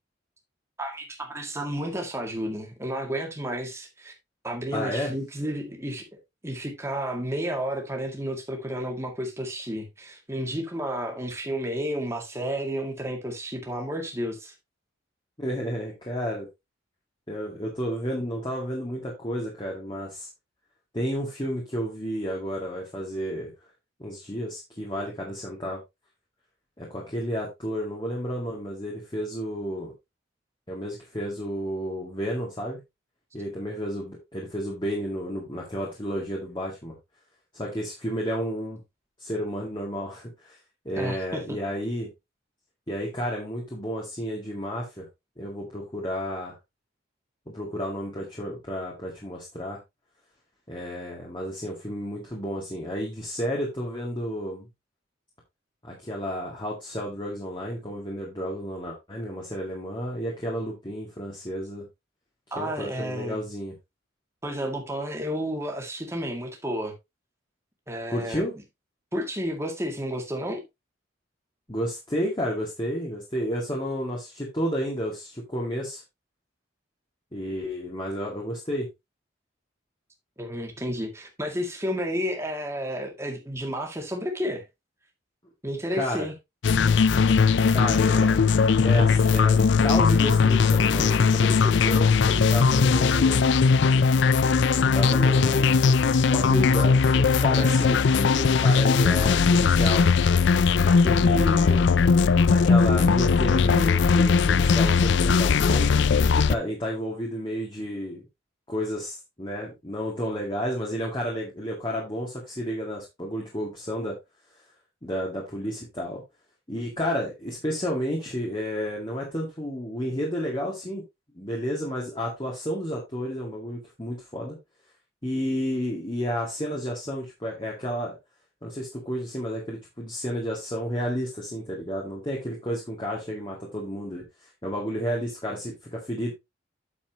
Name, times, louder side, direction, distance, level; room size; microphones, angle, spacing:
voice 1, 0.8-4.1 4.4-6.0 6.4-14.5 41.0-41.6 62.5-63.4 64.4-66.9 67.9-68.5 69.1-70.6 80.4-84.6 85.6-86.3, equal, 15° right, 2.0 m, -31 dB
voice 2, 4.7-5.1 15.4-16.5 17.3-20.3 20.9-23.5 24.0-25.8 26.8-29.9 30.7-32.8 33.3-37.0 37.5-38.8 39.2-40.6 40.9-42.1 42.9-45.1 45.4-46.6 47.5-49.8 50.7-54.7 55.8-61.9 62.6-63.7 68.1-68.5 71.7-76.0 77.3-78.9 85.9-86.3 87.7-93.5 94.7-100.1 100.8-102.0 102.5-105.9 106.5-108.3 108.7-114.2 115.0-116.2 116.7-121.0 121.3-124.6 125.2-128.2 128.6-136.3, equal, 20° left, 2.0 m, -31 dB
Tense Loop, 86.6-106.6, left 5 dB, 60° left, 0.4 m, -19 dB
8.7 x 7.2 x 2.9 m
head